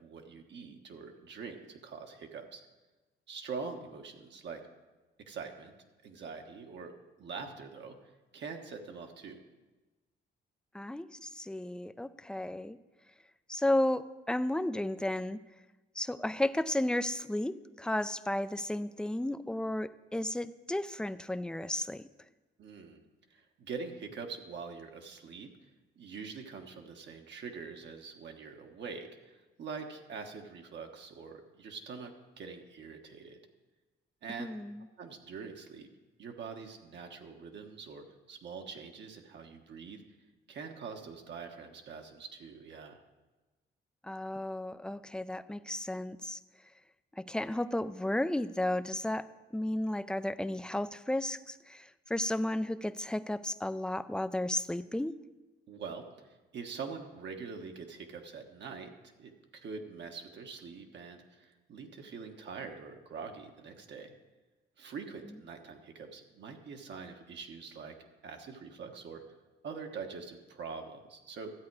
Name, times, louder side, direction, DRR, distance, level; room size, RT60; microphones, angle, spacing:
voice 1, 0.0-2.6 3.3-4.6 5.3-5.7 6.0-6.9 7.2-8.0 8.3-9.4 22.6-23.0 23.3-25.5 26.0-33.4 34.2-34.5 35.0-35.9 36.2-40.0 40.5-43.0 55.7-58.9 59.2-64.1 64.8-67.9 68.2-69.2 69.6-71.5, right 5 dB, 65° right, 3 dB, 1.3 m, -44 dB
voice 2, 10.7-12.8 13.5-15.4 16.0-22.1 34.4-34.9 44.0-46.4 47.2-49.3 49.5-55.2, left 1 dB, 5° left, 13 dB, 0.4 m, -33 dB
13.0 x 8.4 x 4.7 m, 1.2 s
cardioid pair, 90°, 20 cm